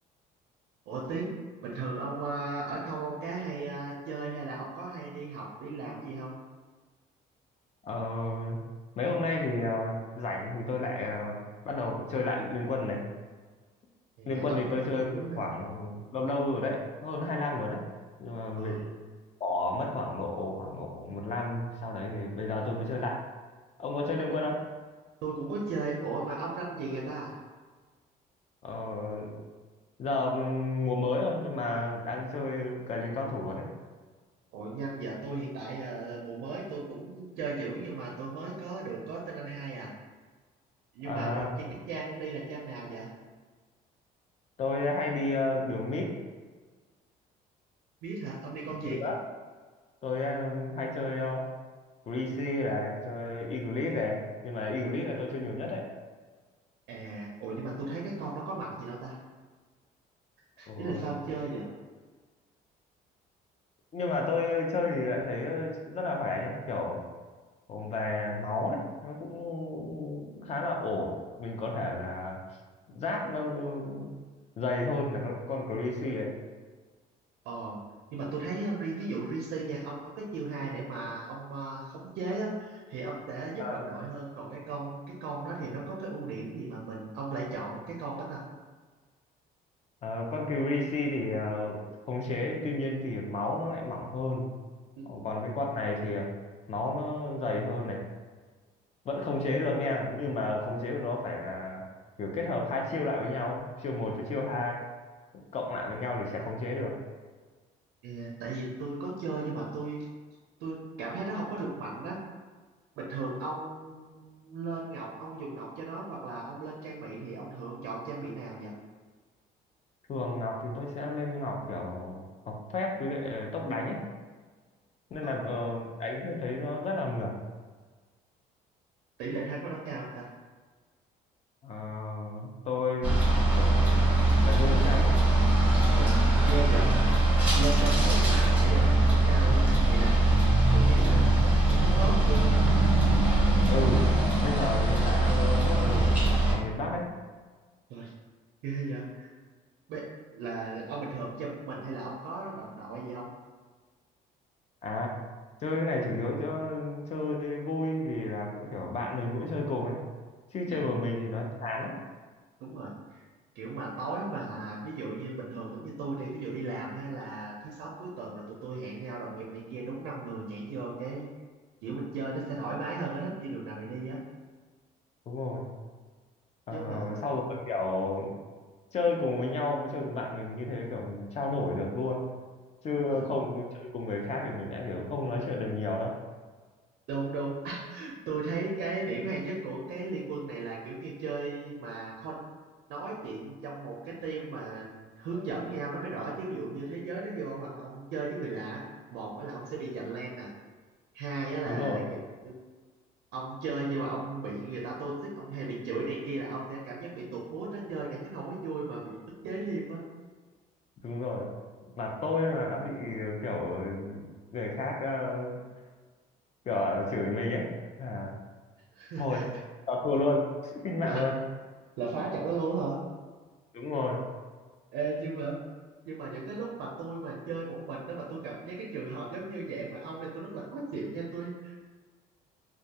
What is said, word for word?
Ủa Tiến, bình thường ông ờ, ở câu câu cá hay ờ, chơi hay là ông có hay đi học đi làm gì không? Ờ, Mấy hôm nay thì ờ, rảnh thì tôi lại ờ, bắt đầu chơi lại Liên Quân này. Thì Liên Quân thì tôi chơi cũng khoảng lâu lâu rồi đấy, hơn hai năm rồi đấy. Nhưng mà mình ờ, bỏ mất khoảng độ khoảng độ một năm sau đấy thì bây giờ tôi mới chơi lại. Ông có chơi Liên Quân không? tôi cũng có chơi. Ủa mà ông ranh gì người ta? Ờ, Giờ mùa mới rồi nhưng mà đang chơi cày lên cao thủ rồi đấy. Ủa nhân giờ tôi hiện tại ờ, mùa mới tôi cũng chơi dữ nhưng mà tôi mới có được có tên anh hai à. Nhưng mà rồi cái, À, cái trang ông đi là trang nào vậy? tôi hay đi ờ, đường mid. Biết hả? Ông đi con gì? Tôi ờ, hay chơi uh, Greasy này, chơi Eagleet này, nhưng mà Eagleet là tôi chơi nhiều nhất đấy. À, ủa nhưng mà tôi thấy cái con nó có mặt gì đâu ta? Ồ. Ý là sao ông chơi vậy? Nhưng mà tôi chơi thì lại thấy rất là khỏe, kiểu về máu này nó cũng khá là ổn, mình có thể là giáp nó dày hơn là các con Greasy đấy. Ờ, nhưng mà tôi thấy ri- ví dụ Rishi nha, ông có cái chiêu hai để mà ông ờ, khống chế á, thì ông sẽ giúp đồng đội hơn. Còn cái con cái con đó thì nó có cái ưu điểm gì mà mình ông lại chọn cái con đó ta? Ờ, con Greasy thì ờ, khống chế, tuy nhiên thì máu nó lại mỏng hơn. Ừ. Còn cái con này thì máu nó dày hơn này, vẫn khống chế được nha, nhưng mà khống chế của nó phải là kiểu kết hợp hai chiêu lại với nhau, chiêu một với chiêu hai cộng lại với nhau thì sẽ khống chế được. Thì, tại vì tôi có chơi nhưng mà tôi tôi cảm thấy nó không có được mạnh á. Bình thường ông lên ngọc ông dùng ngọc cho nó hoặc là ông lên trang bị thì ông thường chọn trang bị nào vậy? Thường ngọc thì tôi sẽ lên ngọc kiểu ngọc phép với lại tốc đánh ấy. Nên là Ờ, ờ, đánh tôi thấy nó rất là mượt. tỷ lệ thắng của nó cao không ta? Ờ, tôi là tôi đánh chưa kiểu lên trong một Cao luôn hả? Vậy là tôi nghĩ là cũng tốt luôn đó. ừ bây giờ hiện tại tôi có được miền Bắc ấy. Rồi, ghê vậy. Bê- là, là ông bình thường chơi một mình hay là ông có đồng đội gì không? À, chơi cái này chủ yếu cho chơi chơi vui, vì là cũng kiểu bạn mình cũng chơi cùng ấy, chứ chơi một mình thì nó chán lắm. Đúng rồi, kiểu mà tối mà ví dụ như bình thường giống như tôi đi, ví dụ đi làm hay là thứ sáu cuối tuần là tụi tôi hẹn nhau đồng nghiệp này kia đúng năm người nhảy vô cái kiểu mình chơi nó sẽ thoải mái hơn á, đi đường nào thì đi á. Đúng rồi. Ờ, Chứ mà Sau rồi kiểu chơi cùng với nhau, chơi cùng bạn mình như thế kiểu mình trao đổi được luôn, chứ ừ, không chơi cùng người khác thì mình đã hiểu không nói chuyện được nhiều đâu. đúng đúng. Tôi thấy cái điểm hay nhất của cái liên quân này là kiểu như chơi mà không nói chuyện trong một cái team mà hướng dẫn nhau nó mới rõ. Chứ ví dụ như thế giới nó vô mà ông chơi với người lạ, một á là ông sẽ bị giành lane nè, hai á Đúng là rồi. kiểu như ông chơi nhưng mà ông bị người ta toxic, ông hay bị chửi này kia là ông sẽ cảm giác bị tụt mood, nó chơi cảm giác không có vui mà bị ức chế thêm á. Đúng rồi, mà tôi là đã bị kiểu người khác ờ, kiểu chửi mình ấy, à, thôi tao thua luôn, xin mạng luôn. Là phá trận đó luôn hả? Đúng rồi. Ê, nhưng mà nhưng mà những cái lúc mà tôi mà chơi một mình đó mà tôi gặp những cái trường hợp giống như vậy mà ông, này tôi rất là khó chịu nha. Tôi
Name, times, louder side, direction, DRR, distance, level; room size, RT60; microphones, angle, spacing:
voice 1, 0.9-1.3 1.6-6.4 14.2-14.6 14.9-15.4 18.6-18.8 25.2-27.4 34.5-39.9 40.9-43.1 48.0-49.0 56.9-59.2 60.6-61.7 77.4-77.8 78.1-88.4 95.0-95.3 108.0-110.1 110.6-112.2 113.0-118.7 125.2-125.5 129.2-130.3 135.9-136.1 136.4-136.9 137.6-140.3 140.7-142.5 147.9-148.1 148.6-149.3 149.9-150.1 150.3-153.3 160.7-160.9 162.6-163.2 163.6-171.3 171.8-174.2 176.7-177.1 182.9-183.2 187.1-192.4 192.9-200.5 201.1-202.0 202.4-202.6 203.3-209.2 209.4-210.0 218.9-219.5 221.0-221.3 222.0-223.0 224.9-225.6 226.1-231.9, right 3 dB, 85° right, -2 dB, 0.4 m, -36 dB
voice 2, 7.8-8.6 9.0-11.4 11.6-13.0 14.3-17.8 18.2-18.8 19.4-23.2 23.8-24.6 28.6-29.3 30.0-33.7 41.0-41.6 44.6-46.1 48.9-49.2 50.0-51.5 52.1-54.2 54.4-55.8 60.7-61.0 63.9-67.0 67.7-72.4 72.9-74.2 74.6-76.3 83.6-83.8 90.0-94.5 95.0-96.3 96.7-98.0 99.0-101.9 102.2-104.8 105.3-107.0 120.1-124.0 125.1-127.4 131.6-134.1 134.4-135.1 143.7-146.2 146.5-147.1 154.8-155.2 155.6-160.0 160.5-162.0 175.3-175.6 176.7-178.3 178.9-182.3 182.8-186.1 201.7-202.1 211.0-211.5 212.0-214.3 214.5-215.6 216.7-217.7 218.0-218.4 219.2-219.5 219.9-221.4 223.7-224.2, left 2 dB, 40° left, 1 dB, 0.5 m, -32 dB
sound 1, 133.0-146.6, right 2 dB, 10° right, 0.6 m, -22 dB
2.3 x 2.2 x 2.7 m, 1.4 s
cardioid pair, 110°, 17 cm